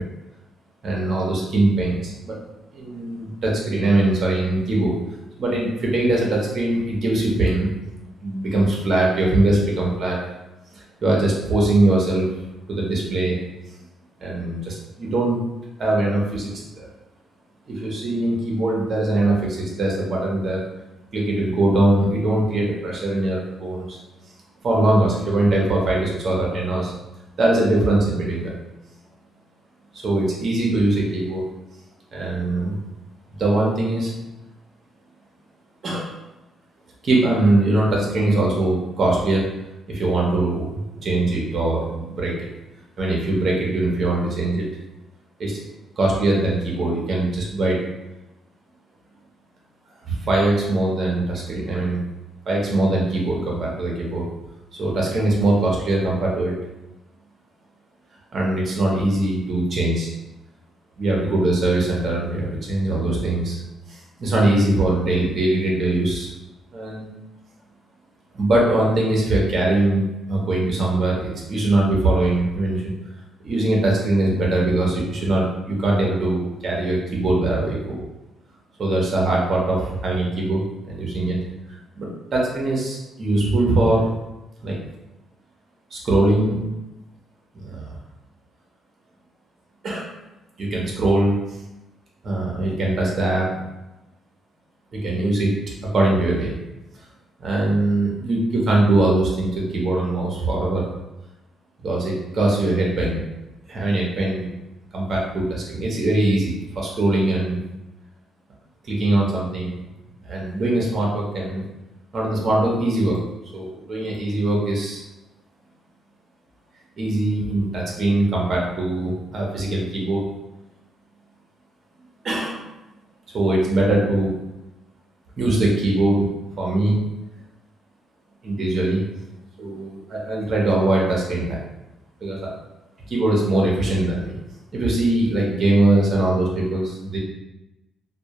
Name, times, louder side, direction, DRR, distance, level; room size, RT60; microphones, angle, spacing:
voice 1, 0.8-2.4 2.7-4.9 5.4-7.7 8.2-10.2 10.7-12.3 12.7-13.3 14.2-15.4 15.8-16.9 17.7-20.6 21.1-24.0 24.6-26.9 27.4-28.5 29.9-31.4 32.1-32.8 33.3-34.1 35.8-36.1 37.0-39.5 39.9-40.7 40.9-42.3 43.0-44.7 45.4-45.6 46.0-47.8 50.1-52.0 52.5-54.2 54.8-56.6 58.3-60.1 61.0-63.6 63.9-66.3 66.7-67.1 68.3-72.8 73.4-78.0 78.8-81.4 82.0-84.1 84.6-84.8 85.9-86.7 87.5-87.9 89.8-90.1 90.6-91.3 92.2-93.6 94.9-95.5 95.9-96.5 97.4-100.8 101.8-103.2 103.7-104.5 104.9-107.6 108.8-109.7 110.2-111.6 112.1-113.2 113.5-115.0 117.0-120.2 122.2-122.6 123.3-124.3 125.4-126.3 126.6-126.9 128.4-129.0 129.6-131.6 132.2-132.5 133.1-134.3 134.7-137.2, right 2 dB, 50° right, -2 dB, 0.7 m, -21 dB
2.1 x 2.1 x 2.8 m, 0.98 s
cardioid pair, 90°, 0 cm